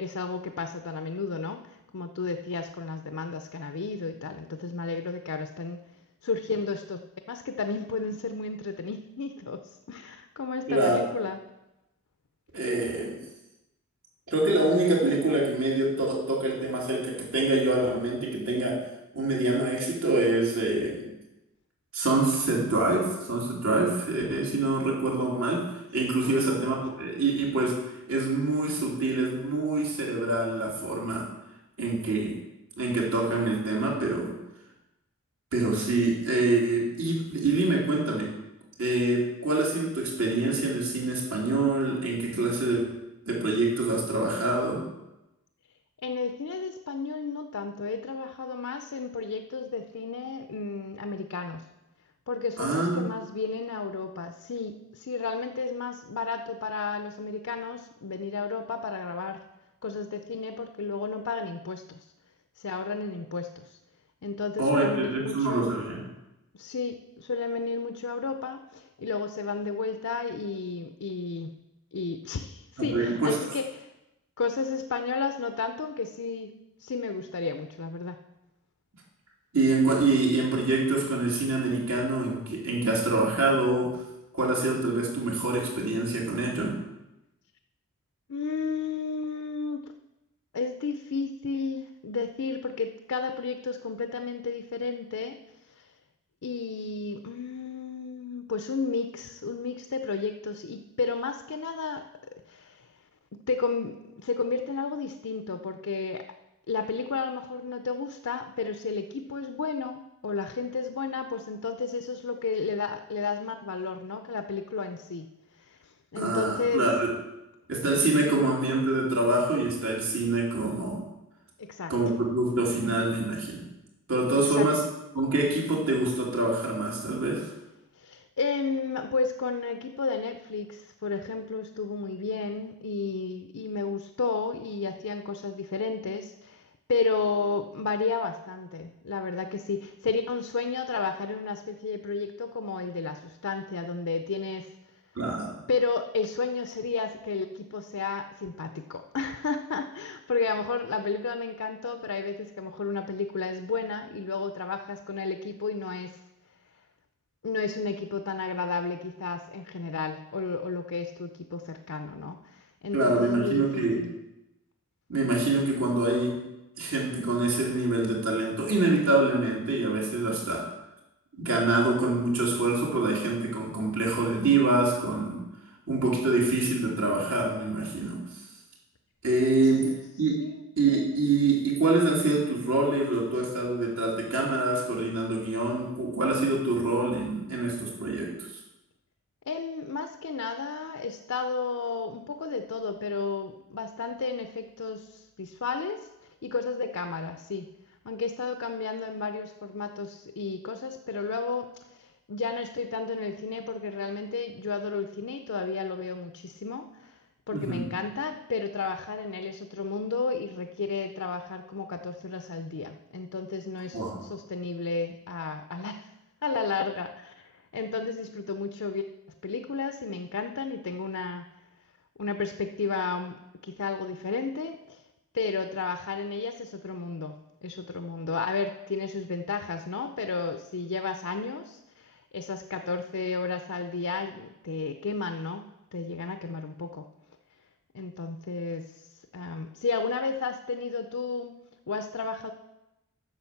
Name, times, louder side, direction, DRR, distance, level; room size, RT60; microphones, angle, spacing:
voice 1, 0.0-5.8 6.2-7.0 7.3-9.6 9.9-11.4 26.2-26.5 26.9-27.1 46.0-51.6 52.3-59.4 59.8-62.0 62.6-63.8 64.2-65.7 66.5-71.5 71.9-73.9 74.4-76.5 76.8-78.2 88.3-89.8 90.5-95.4 95.8-95.9 96.4-102.1 102.5-102.9 103.5-106.2 106.7-115.3 115.6-115.8 116.1-116.8 118.2-118.5 121.6-121.9 124.5-124.7 128.0-136.6 136.9-144.7 145.7-156.2 157.4-164.1 179.8-180.0 180.4-180.6 189.5-196.0 196.4-197.7 198.0-207.2 207.5-216.1 216.4-219.0 219.4-221.5 222.2-225.0 225.3-227.3 227.6-237.0 237.9-238.9 239.3-241.6 241.9-242.5, left 4 dB, 80° left, 8 dB, 0.6 m, -32 dB
voice 2, 10.7-11.0 12.5-13.1 14.3-18.8 19.1-21.1 21.9-25.6 25.9-27.8 28.1-31.2 31.8-32.3 32.8-34.4 35.5-38.3 38.8-42.8 43.3-44.8 52.6-53.0 64.6-66.0 72.8-73.4 79.5-84.0 84.3-86.7 116.2-117.1 117.7-121.0 121.9-123.6 124.1-124.8 125.1-127.5 145.1-145.5 162.9-163.9 165.1-166.4 166.8-170.7 171.4-175.4 175.9-178.2 179.2-179.8 180.2-180.3 180.8-188.3 207.5-207.9 213.9-214.2, right 2 dB, 70° right, -2 dB, 3.0 m, -26 dB
9.8 x 6.4 x 7.1 m, 0.95 s
head